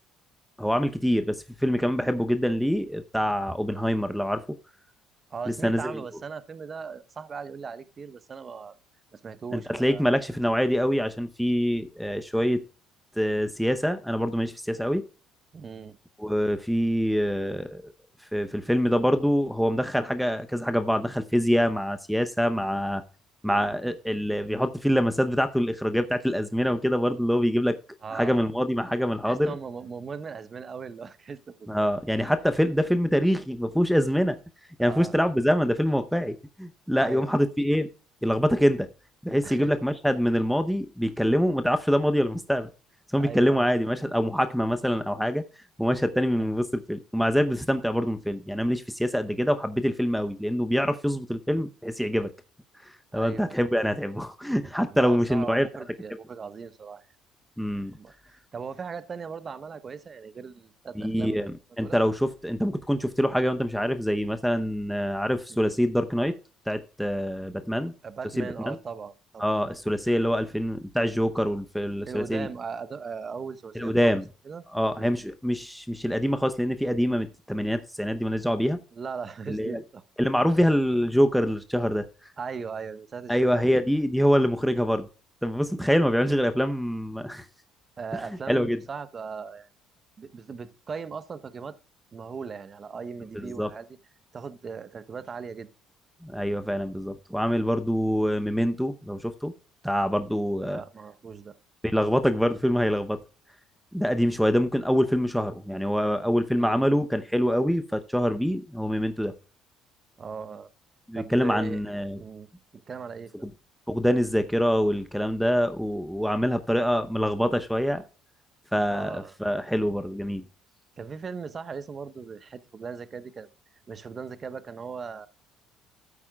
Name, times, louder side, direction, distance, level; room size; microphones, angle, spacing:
voice 1, 0.6-4.4 5.6-6.0 9.5-12.6 13.2-15.1 16.2-17.9 18.3-23.0 23.4-27.8 28.1-29.5 31.7-34.4 34.8-37.9 38.2-38.9 39.2-42.7 43.1-45.4 45.8-52.3 52.8-55.7 57.6-58.0 61.0-66.3 66.7-67.9 68.4-68.8 69.4-72.5 73.8-74.2 74.7-78.8 79.5-79.8 80.2-82.1 83.3-85.1 85.4-87.5 88.5-88.8 93.3-93.7 96.2-99.5 99.8-100.8 101.8-103.2 103.9-109.3 111.1-112.2 113.9-118.0 118.7-120.4, equal, ahead, 0.7 m, -25 dB
voice 2, 5.3-8.8 9.1-10.0 15.5-16.0 28.0-28.5 29.3-31.9 34.8-35.3 37.0-37.3 39.4-39.7 43.2-43.7 46.4-46.5 53.1-53.6 54.9-57.1 57.9-61.4 61.8-62.0 65.5-65.7 68.0-69.5 72.1-74.2 74.4-74.6 75.0-75.1 78.9-80.0 82.4-83.8 88.0-89.7 90.2-91.8 92.1-93.9 94.3-95.7 100.6-101.5 106.6-106.8 110.2-110.7 111.1-111.8 112.2-112.5 112.7-113.5 118.9-119.3 121.0-125.3, right 5 dB, 35° right, 0.9 m, -38 dB
13.0 x 8.5 x 2.3 m
supercardioid pair, 90°, 0 cm